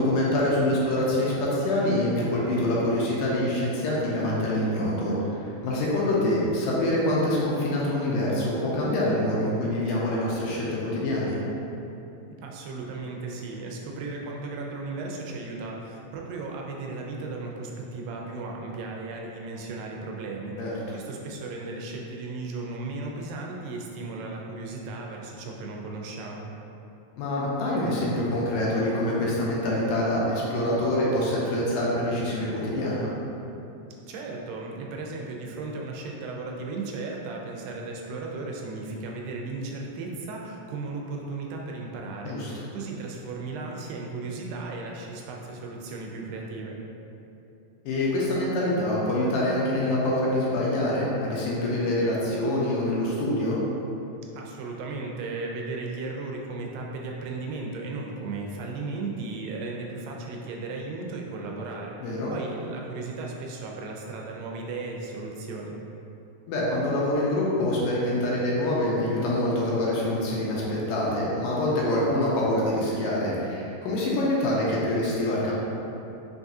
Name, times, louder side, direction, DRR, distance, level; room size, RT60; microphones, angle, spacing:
voice 1, 0.0-5.3 5.6-11.4 20.6-20.7 27.2-33.1 42.2-42.5 47.9-53.6 62.0-62.3 66.5-75.5, left 1 dB, 80° left, -5 dB, 2.2 m, -25 dB
voice 2, 12.4-26.5 34.1-46.8 54.3-65.7, right 3 dB, 90° right, -1 dB, 2.3 m, -35 dB
5.6 x 2.3 x 2.6 m, 2.9 s
omnidirectional pair, 4.0 m